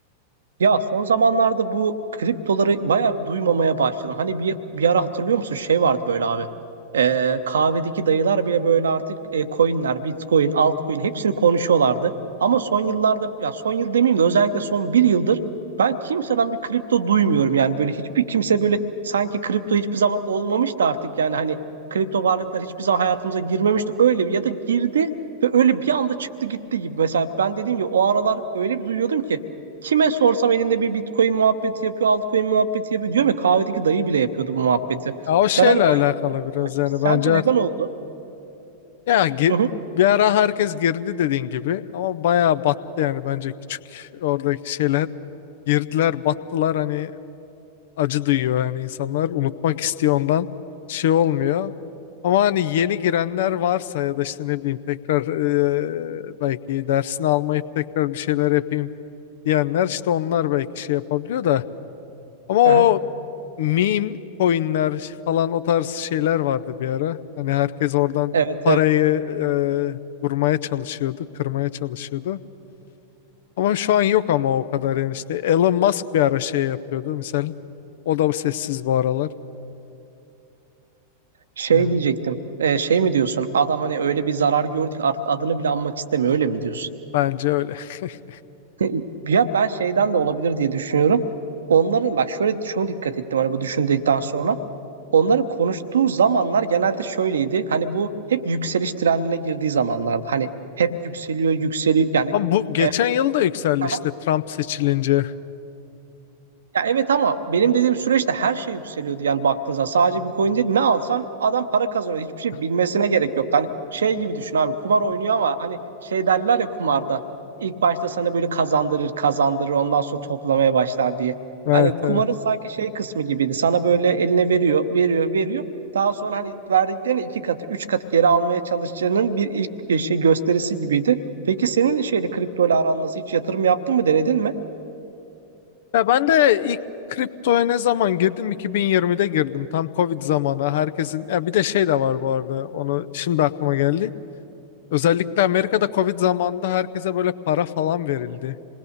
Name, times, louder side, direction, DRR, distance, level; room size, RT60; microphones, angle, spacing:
voice 1, 0.6-6.5 6.9-12.1 12.4-15.4 15.8-21.6 21.9-25.1 25.4-29.4 29.8-35.1 35.6-35.9 37.0-37.9 39.5-39.7 62.6-62.8 68.3-68.8 81.6-86.9 88.8-91.2 91.7-94.6 95.1-100.5 100.8-102.3 102.8-102.9 103.8-104.0 106.7-117.2 117.6-121.3 121.7-125.6 125.9-131.2 131.4-134.5, right 6 dB, 65° right, 11 dB, 0.9 m, -21 dB
voice 2, 35.3-37.4 39.1-39.5 39.9-45.1 45.7-47.1 48.0-50.5 50.9-51.7 52.2-58.9 59.4-61.6 62.5-63.0 63.6-68.3 68.6-72.4 73.6-77.5 78.1-79.3 81.7-81.8 87.1-88.4 102.3-104.0 104.3-105.3 121.7-122.2 135.9-136.8 137.1-144.1 144.9-148.6, left 11 dB, 55° left, 15 dB, 0.6 m, -21 dB
27.0 x 20.0 x 6.7 m, 2.8 s
figure-of-eight pair, 90°, 0 cm